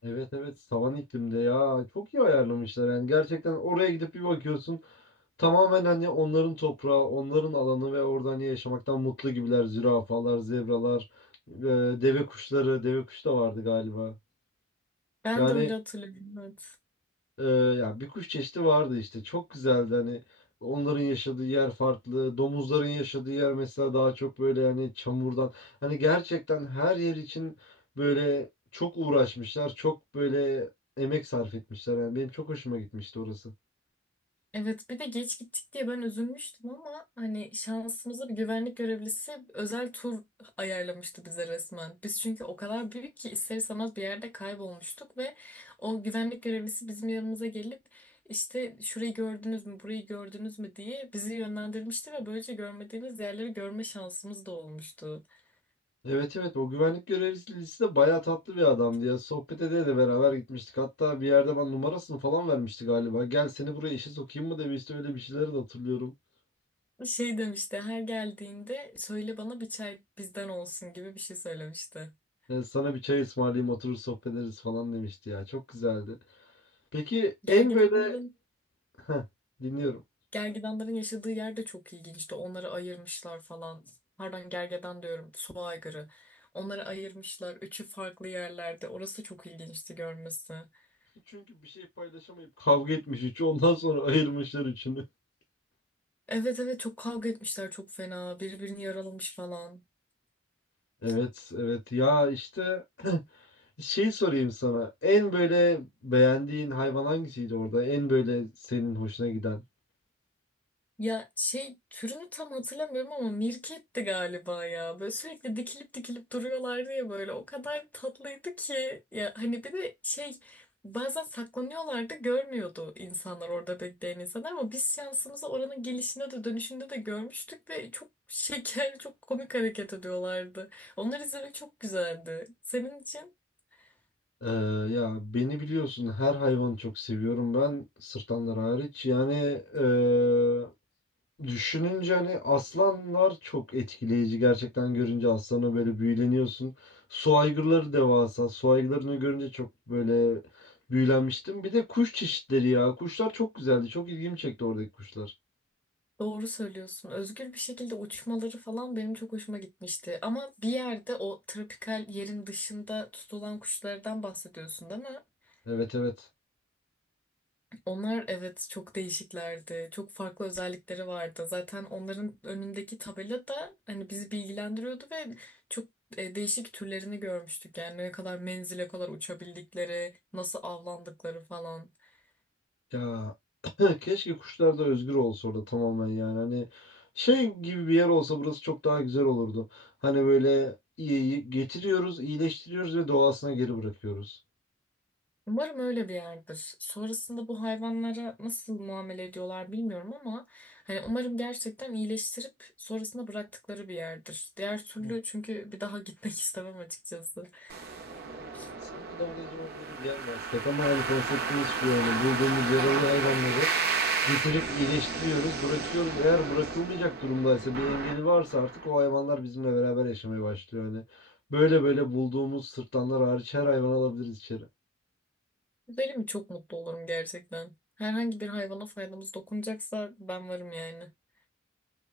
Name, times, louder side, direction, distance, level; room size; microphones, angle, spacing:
voice 1, 0.0-4.8 5.4-11.0 11.5-14.1 15.4-15.7 17.4-20.2 20.6-27.5 28.0-28.5 28.7-30.7 31.0-33.4 56.0-66.1 72.5-76.2 76.9-78.1 79.1-79.2 79.6-80.0 91.3-95.0 101.0-103.2 103.8-109.6 134.4-140.7 141.4-155.3 165.7-166.1 182.9-183.3 183.8-194.4 208.1-213.7 214.2-221.2 221.5-224.6, left 2 dB, 60° left, 0.6 m, -28 dB
voice 2, 15.2-16.7 34.5-55.2 67.0-72.1 77.4-78.3 80.3-83.8 84.2-90.7 96.3-99.8 111.0-133.3 133.8-133.9 156.2-165.2 167.7-181.9 195.5-208.0 208.5-208.7 225.9-231.1, left 1 dB, 10° left, 0.4 m, -36 dB
sound 1, 207.7-218.9, right 5 dB, 55° right, 0.5 m, -32 dB
3.0 x 2.0 x 2.3 m
head